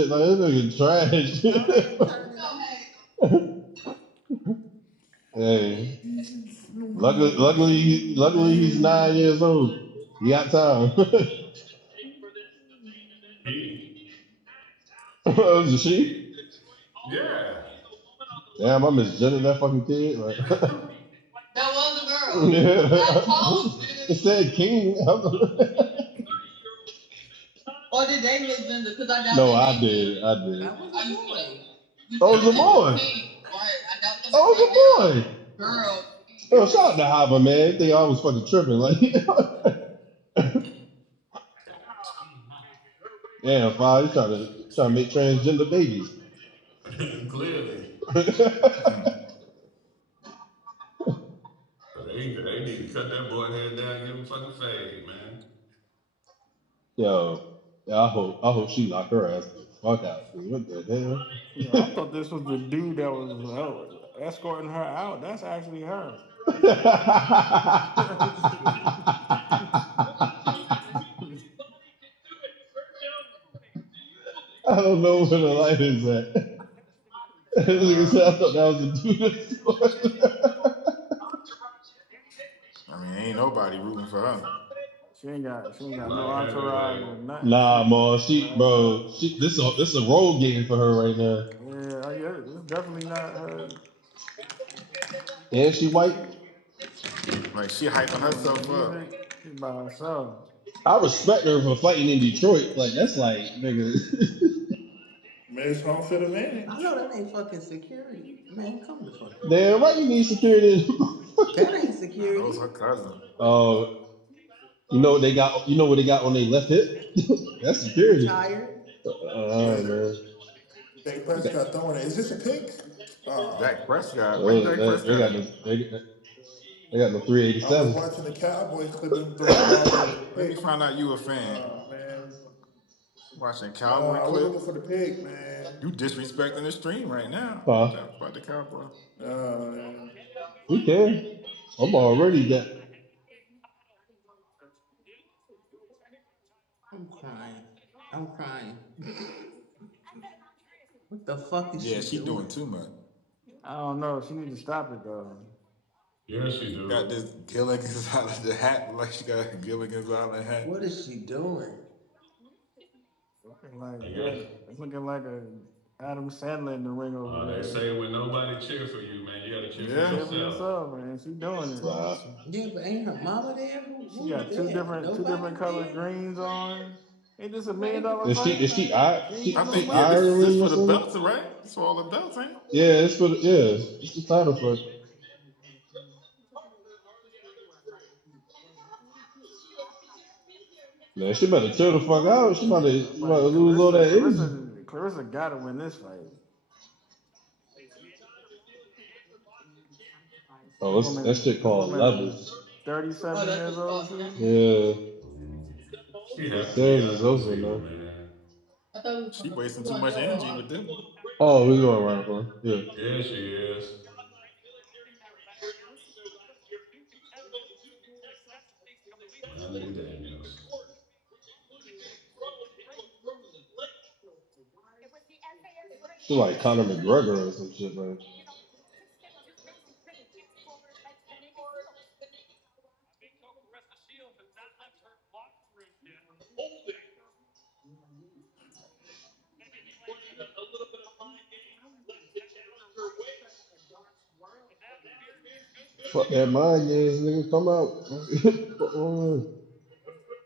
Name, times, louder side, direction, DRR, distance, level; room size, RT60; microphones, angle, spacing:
voice 1, 0.0-2.9 3.2-3.5 3.8-3.9 4.3-4.6 5.3-6.0 6.9-11.6 11.9-12.5 12.9-13.4 14.1-14.2 14.5-16.4 16.7-17.1 18.3-20.7 21.3-31.5 32.1-33.2 33.5-35.3 35.6-36.0 36.3-39.8 40.4-40.6 41.8-42.3 42.6-42.7 43.0-46.1 46.4-46.5 48.1-49.1 50.2-50.3 51.0-51.2 51.9-52.0 57.0-57.4 57.9-61.9 62.5-62.6 66.5-71.1 71.8-71.9 72.2-72.5 72.8-73.2 73.9-76.4 77.1-77.3 77.5-80.9 81.2-81.7 82.4-83.1 84.4-84.9 87.4-91.5 92.1-92.2 94.2-94.3 94.9-95.0 95.5-96.2 97.0-97.1 100.7-105.4 109.4-111.6 113.4-113.9 114.5-118.3 119.0-120.9 123.0-123.1 123.4-123.5 124.3-127.9 129.1-130.1 133.2-133.3 135.6-135.7 137.7-137.9 140.3-142.7 171.5-172.2 176.4-176.8 178.2-181.0 182.7-184.9 185.2-185.4 185.6-186.0 186.6-186.7 189.1-189.8 190.1-190.2 190.8-190.9 191.2-194.5 196.8-196.9 198.3-198.4 198.7-199.1 199.5-199.6 200.0-200.1 200.8-202.8 203.3-203.6 203.9-205.0 205.9-206.3 206.5-207.8 208.9-209.6 209.8-212.9 214.4-215.0 215.5-215.8 216.2-216.3 217.4-217.6 218.2-218.3 219.4-219.9 220.7-220.8 222.0-222.7 223.8-223.9 226.2-228.6 231.3-231.8 236.6-237.0 239.1-239.2 239.7-239.8 240.1-241.7 242.1-242.2 242.6-242.7 243.0-243.4 245.0-245.2 245.5-245.6 246.0-249.4, right 2 dB, 25° right, 10 dB, 0.7 m, -22 dB
voice 2, 1.5-2.8 3.9-4.0 30.6-31.6 68.1-68.3 68.6-68.8 94.4-94.5 94.7-95.3 96.8-98.2 106.7-109.5 111.6-112.6 113.4-113.6 118.0-118.8 146.9-147.6 148.1-149.5 150.1-150.3 151.3-152.5 160.6-161.8 172.4-176.0 177.7-179.1 191.9-192.8, right 2 dB, 50° right, 8 dB, 2.2 m, -33 dB
voice 3, 6.0-9.3 12.0-12.2 12.8-13.4 82.3-82.4 105.5-106.7 108.2-108.4 119.6-119.9 121.0-123.8 124.4-124.7 127.6-130.5 131.4-132.5 133.8-135.8 139.2-140.1, left 2 dB, 40° left, 5 dB, 2.8 m, -30 dB
voice 4, 13.4-13.8 17.0-17.7 20.4-20.8 22.3-22.4 23.7-23.9 32.3-32.9 33.4-33.5 34.5-34.6 35.0-35.1 35.6-35.8 36.5-36.7 41.6-41.8 42.0-42.6 44.4-44.5 46.8-47.9 51.9-55.4 86.0-87.0 156.3-157.0 164.0-164.4 167.2-170.6 205.2-205.7 206.3-208.3 212.9-214.0 219.4-220.6, right 2 dB, 80° right, 2 dB, 6.3 m, -32 dB
voice 5, 61.3-66.2 68.0-68.7 69.6-69.7 71.2-71.4 73.6-73.7 82.1-82.2 83.1-83.2 85.2-89.0 91.6-93.8 96.1-96.3 97.9-99.1 99.4-100.4 108.0-108.1 108.5-108.6 109.5-109.7 112.9-113.7 114.4-114.5 119.3-119.4 120.7-120.8 125.3-125.4 125.7-125.8 126.4-127.0 133.3-133.4 135.6-135.7 137.2-137.3 139.8-140.3 140.5-140.7 143.3-143.6 144.6-144.7 145.1-145.2 145.5-146.1 146.9-147.0 147.4-147.6 147.9-148.2 150.1-150.8 153.5-155.5 160.0-160.1 162.4-162.5 162.8-162.9 163.4-165.7 166.0-168.0 169.9-171.9 174.1-177.0 177.4-178.7 179.3-180.2 185.4-186.1 186.6-186.8 187.4-188.0 188.3-190.2 193.0-196.4 197.8-198.5 199.1-199.2 199.6-199.8 200.5-202.4 202.9-204.5 205.5-205.6 211.2-211.3 215.1-216.0 216.9-217.0 217.3-217.7 218.1-218.6 218.9-219.4 219.7-219.9 221.9-222.0 222.9-223.5 224.2-224.4 224.8-225.1 225.4-226.2 227.3-227.4 228.5-228.6 229.6-229.7 230.1-231.1 231.4-231.5 233.4-233.8 234.1-234.3 234.6-235.5 235.8-236.2 236.9-237.0 237.8-238.4 239.6-239.7 240.0-240.5 241.2-241.4 241.8-242.2 242.8-243.1 243.4-243.5 243.9-244.1 244.4-245.4 245.7-246.2 250.1-250.2, equal, 5° right, 7 dB, 1.1 m, -36 dB
voice 6, 77.7-78.2 82.9-84.5 97.5-98.9 112.2-113.2 123.6-125.4 130.4-131.6 133.4-134.5 135.8-137.7 137.9-138.9 151.8-152.9 156.9-160.7 169.8-170.2 171.8-172.4 179.5-182.6 209.3-210.9, left 3 dB, 60° left, 12 dB, 1.3 m, -28 dB
26.0 x 11.5 x 4.8 m, 0.83 s
head